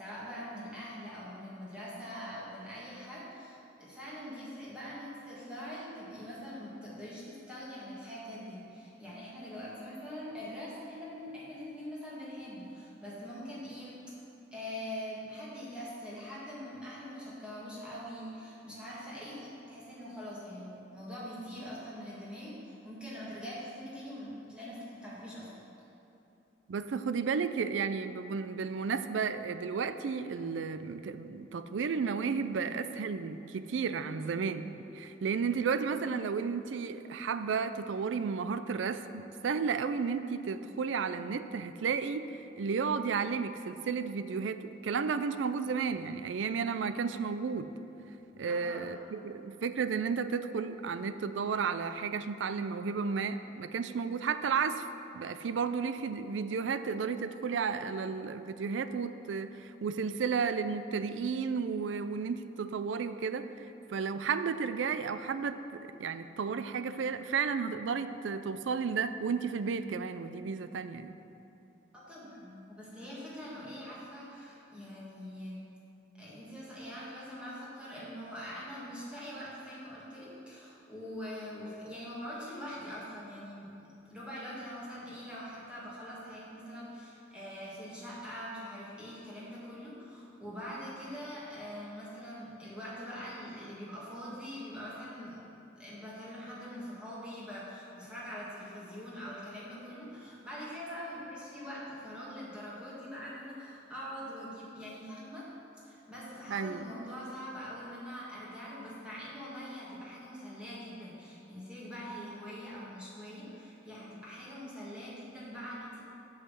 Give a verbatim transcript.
سواء بقى من الاهل او من المدرسه او من اي حد، فعلا بيفرق بقى ان انت تطلعي تبقي مثلا ما بتقدريش تستغني عن الحاجه دي. يعني احنا دلوقتي مثلا الرسم احنا احنا الاثنين مثلا بنحبه، بس ممكن ايه آه حد يكسل، حد من اهله مشجعوش قوي، مش عارفه ايه، تحسي ان خلاص يعني الموضوع بيطير اصلا من الدماغ، ممكن لما ترجعي ترسمي تاني تلاقي نفسك ما بتعرفيش اصلا. بس خدي بالك يعني بال- بالمناسبة دلوقتي ال- ت- تطوير المواهب بقى أسهل كتير عن زمان، لأن انت دلوقتي مثلا لو انت حابة تطوري من مهارة الرسم سهلة قوي ان انت تدخلي على النت هتلاقي اللي يقعد يعلمك سلسلة فيديوهات. الكلام ده ما كانش موجود زمان، يعني أيامي أنا ما كانش موجود. آه، فكرة ان انت تدخل على النت تدور على حاجة عشان تعلم موهبة ما ما كانش موجود. حتى العزف بقى في برضه ليه في فيديوهات تقدري تدخلي على الفيديوهات وت... وسلسلة للمبتدئين و... وان انت تطوري وكده. فلو حابة ترجعي او حابة ت- يعني تطوري حاجة فعلا فعلا هتقدري ت- توصلي لده وانت في البيت كمان، ودي ميزة تانية يعني. اه طبعا، بس هي الفكره انه ايه، عارفه يعني انت مثلا، يعني انا دلوقتي عماله افكر انه انا مش لاقيه وقت زي ما قلت لك، و... وف... يعني ما بقعدش لوحدي اصلا، يعني ربع الوقت اللي هو مثلا ايه، لو حتى بخلص حاجات مثلا آه في الشقه مش عارف ايه الكلام ده كله، وبعد كده آه مثلا الوقت بقى اللي بيبقى فاضي بيبقى مثلا بكلم حد من صحابي، ب... بتفرج على التلفزيون او الكلام ده كله. بعد كده بقى ما بيبقاش في وقت فراغ للدرجات دي بقى ان انا اقعد واجيب، يعني فاهمه. بس فحاسه ان ايوه. الموضوع صعب قوي ان انا ارجع له، بس مع ان والله هي هتبقى حاجه مسليه جدا. يعني سيبك بقى هي هوايه او مش هوايه، هي هتبقى حاجه مسليه جدا بقى ان انت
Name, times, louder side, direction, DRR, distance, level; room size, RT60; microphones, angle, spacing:
voice 1, 0.0-14.0 14.5-25.5 48.5-49.0 71.9-75.6 76.1-95.4 95.8-105.5 105.8-116.0, equal, 5° right, -8 dB, 1.9 m, -43 dB
voice 2, 26.7-42.2 42.6-47.7 48.4-54.9 55.1-71.1 106.5-106.9, right 5 dB, 85° right, 11 dB, 0.4 m, -33 dB
8.3 x 5.7 x 7.3 m, 2.8 s
head